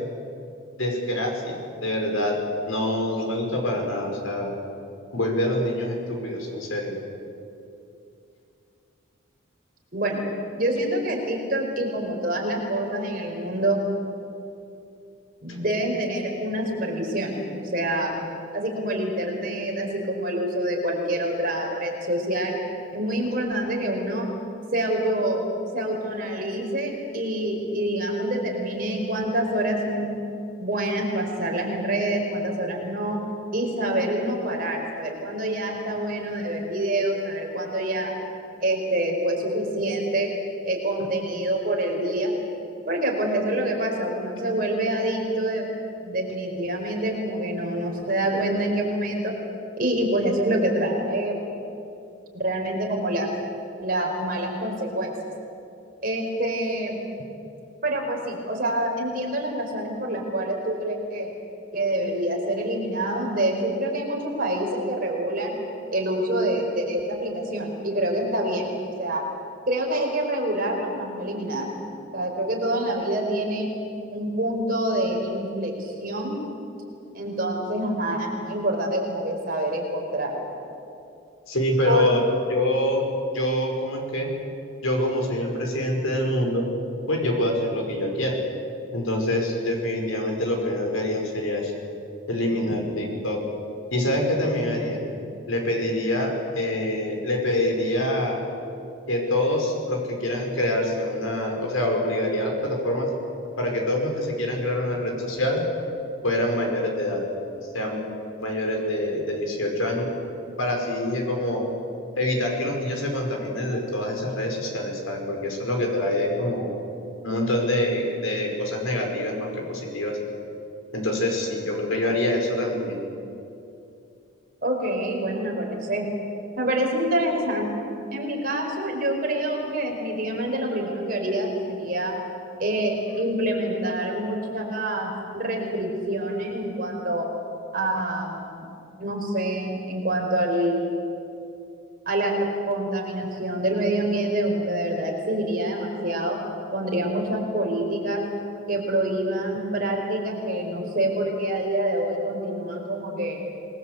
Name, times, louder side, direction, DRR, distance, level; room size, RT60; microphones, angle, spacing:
voice 1, 0.8-2.4 2.7-4.5 5.1-6.9 15.5-15.6 81.5-82.2 82.5-83.1 83.3-84.3 84.8-86.7 87.1-88.4 88.9-91.7 92.3-93.4 93.9-95.0 95.5-98.4 99.1-103.1 103.6-105.7 106.2-107.2 107.7-108.0 108.4-110.1 110.6-111.6 112.2-116.7 117.2-120.2 120.9-123.0, left 1 dB, 85° left, 2 dB, 5.5 m, -25 dB
voice 2, 10.6-13.8 15.4-18.1 18.5-22.6 22.9-24.3 24.7-25.4 25.7-30.1 30.6-33.2 33.5-38.2 38.6-40.3 40.6-42.3 42.9-45.7 46.0-49.3 49.8-51.4 52.4-53.3 53.8-55.1 56.0-57.0 57.8-61.3 61.7-65.6 65.9-68.7 69.0-69.2 69.7-71.7 72.1-73.7 74.1-76.4 77.1-80.5 81.9-82.1 124.6-126.0 126.6-127.7 128.1-132.1 132.6-137.3 137.7-138.6 139.0-140.8 142.1-146.4 146.7-148.2 148.7-153.4, right 1 dB, 45° right, 0 dB, 4.8 m, -26 dB
27.0 x 20.5 x 8.2 m, 2.6 s
head